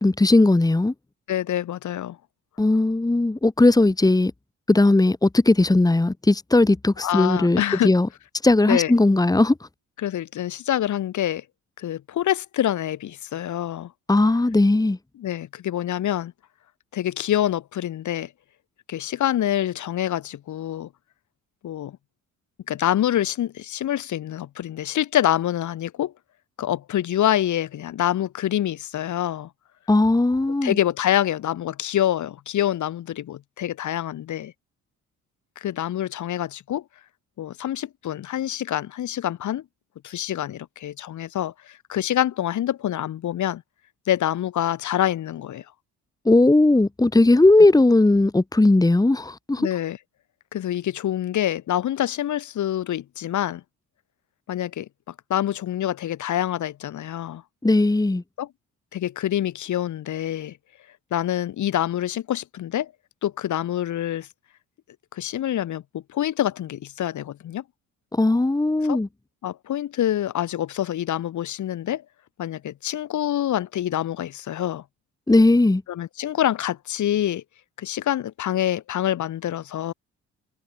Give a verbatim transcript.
좀 드신 거네요. 네네. 맞아요. 어. 어 그래서 이제 그다음에 어떻게 되셨나요? 디지털 아. 디톡스를 드디어 시작을 네. 하신 건가요? 그래서 일단 시작을 한 게 그 포레스트라는 앱이 있어요. 아 네. 네. 그게 뭐냐면 되게 귀여운 어플인데 이렇게 시간을 정해 가지고 뭐 그러니까 나무를 심 심을 수 있는 어플인데 실제 나무는 아니고 그 어플 유아이에 그냥 나무 그림이 있어요. 아. 되게 뭐 다양해요. 나무가 귀여워요. 귀여운 나무들이 뭐 되게 다양한데 그 나무를 정해 가지고 뭐 삼십 분, 한 시간, 한 시간 반, 뭐 두 시간 이렇게 정해서 그 시간 동안 핸드폰을 안 보면 내 나무가 자라 있는 거예요. 오. 어 되게 네. 흥미로운 어플인데요. 네. 그래서 이게 좋은 게 나 혼자 심을 수도 있지만 만약에 막 나무 종류가 되게 다양하다 했잖아요. 네. 어 되게 그림이 귀여운데 나는 이 나무를 심고 싶은데 또 그 나무를 그 심으려면 뭐 포인트 같은 게 있어야 되거든요. 그래서 어. 아 포인트 아직 없어서 이 나무 못 심는데 만약에 친구한테 이 나무가 있어요. 네. 그러면 친구랑 같이 그 시간 방에 방을 만들어서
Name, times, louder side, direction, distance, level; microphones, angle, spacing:
voice 1, 0.0-0.9 2.6-4.3 4.7-8.1 8.4-9.6 14.1-15.0 29.9-30.8 46.3-49.7 57.6-58.2 68.1-69.1 75.3-75.8, left 2 dB, 10° left, 2.1 m, -18 dB
voice 2, 1.3-2.2 7.0-7.9 8.7-8.9 10.0-11.4 11.8-13.9 15.2-16.3 16.9-18.3 18.9-20.9 21.6-22.0 22.7-26.1 26.6-29.5 30.6-34.5 35.6-36.8 37.4-39.6 40.0-43.6 44.1-45.6 49.6-50.0 50.5-53.6 54.5-57.4 58.4-58.5 58.9-60.6 61.1-62.9 63.2-64.3 65.1-67.6 68.8-69.0 69.4-72.0 72.4-74.8 75.9-77.4 77.8-79.9, left 11 dB, 75° left, 6.9 m, -26 dB
cardioid pair, 90°, 30 cm